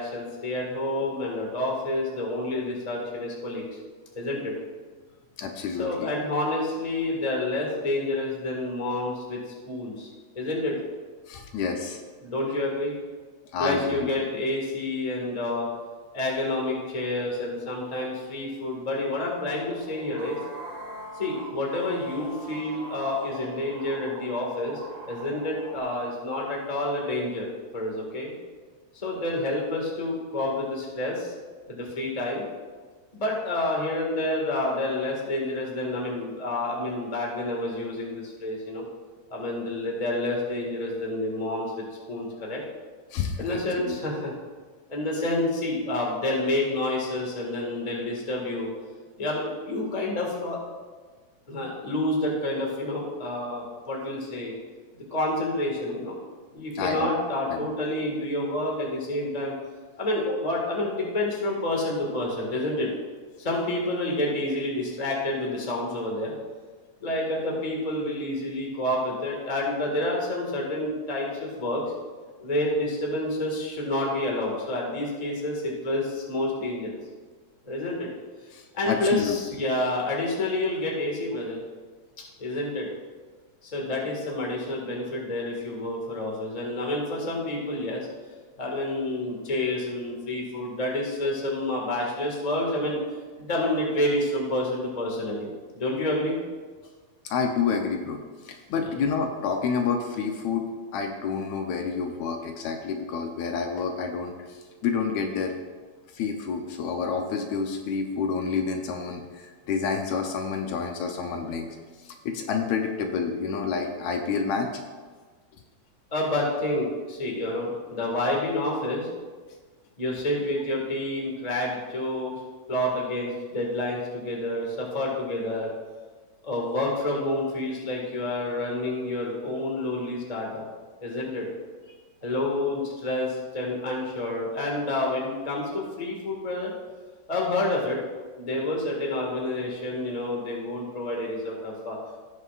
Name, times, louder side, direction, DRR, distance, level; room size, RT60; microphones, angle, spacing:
voice 1, 0.0-3.8 4.1-4.6 5.7-10.1 10.3-10.8 12.2-12.9 13.6-15.7 16.1-20.4 21.1-27.5 27.7-28.3 29.0-31.3 31.7-32.4 33.1-38.8 39.3-42.6 43.4-44.3 44.9-48.7 49.2-50.6 51.5-54.5 54.9-56.2 56.5-59.5 60.0-62.9 63.4-66.3 67.0-71.8 72.4-77.0 77.6-78.1 78.7-81.6 82.4-82.9 83.6-88.1 88.6-93.0 93.4-95.5 95.7-96.4 98.7-98.9 116.1-119.1 120.0-122.4 122.7-125.7 126.4-130.6 131.0-131.5 132.2-136.7 137.3-138.0 138.4-142.0, left 1 dB, 20° left, -1 dB, 1.3 m, -29 dB
voice 2, 5.4-6.1 11.3-12.0 13.5-14.1 43.1-43.6 43.9-44.0 56.8-57.1 57.5-57.7 78.5-79.4 97.2-100.7 100.9-105.5 106.1-111.8 112.0-114.7, left 5 dB, 75° left, 4 dB, 2.1 m, -29 dB
sound 1, 19.5-25.8, right 2 dB, 60° right, 2.7 m, -41 dB
17.0 x 7.0 x 2.5 m, 1.4 s
omnidirectional pair, 3.3 m